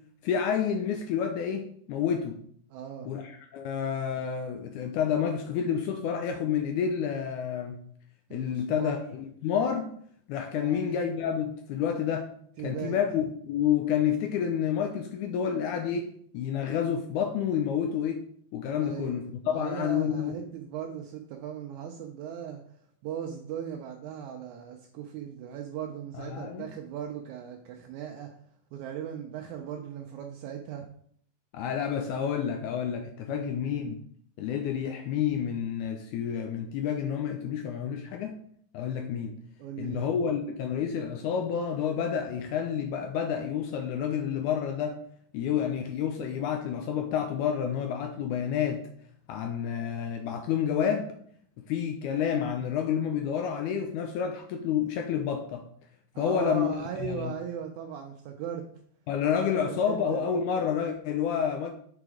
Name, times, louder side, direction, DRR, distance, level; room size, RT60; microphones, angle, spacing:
voice 1, 0.2-2.4 3.1-7.8 8.3-9.9 10.3-12.3 12.6-18.2 18.5-20.4 26.1-26.7 31.5-34.0 34.4-38.4 38.7-39.4 39.8-45.0 45.3-48.8 49.3-51.1 51.7-55.6 56.2-56.7 57.0-57.3 59.1-61.7, left 8 dB, 80° left, 4 dB, 1.8 m, -29 dB
voice 2, 2.7-3.1 8.3-9.0 10.6-10.8 12.6-13.0 18.8-22.6 23.0-28.3 28.7-30.9 33.3-33.6 39.6-40.1 56.1-58.7 59.7-60.3, right 8 dB, 80° right, 3 dB, 1.7 m, -38 dB
5.9 x 4.9 x 4.8 m, 0.64 s
omnidirectional pair, 4.0 m